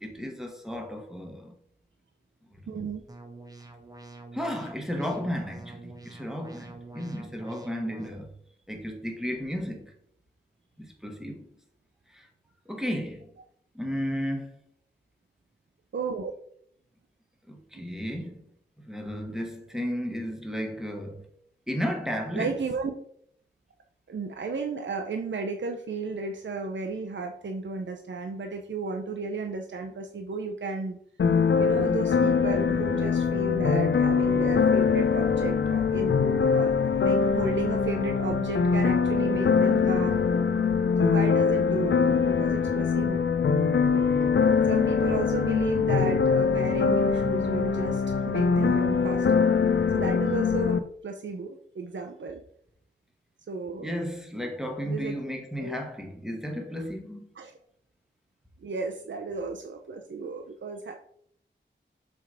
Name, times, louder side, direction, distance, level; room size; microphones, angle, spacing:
voice 1, 0.0-1.5 2.5-2.8 4.3-8.3 8.7-9.9 10.8-11.5 12.1-12.3 12.6-13.3 13.7-14.6 17.5-18.4 18.8-21.2 21.7-22.6 53.8-57.3, equal, ahead, 1.6 m, -33 dB
voice 2, 2.7-3.0 15.9-16.3 22.3-22.9 24.1-31.0 31.6-40.3 40.7-43.3 43.9-44.1 44.7-49.5 49.9-52.4 53.5-53.9 54.8-55.2 55.6-55.8 57.3-57.5 58.6-60.9, right 4 dB, 70° right, 0.7 m, -34 dB
sound 1, 3.1-8.1, right 3 dB, 20° right, 1.3 m, -46 dB
sound 2, 31.2-50.8, left 5 dB, 75° left, 0.5 m, -23 dB
7.0 x 3.5 x 4.8 m
cardioid pair, 50°, 20 cm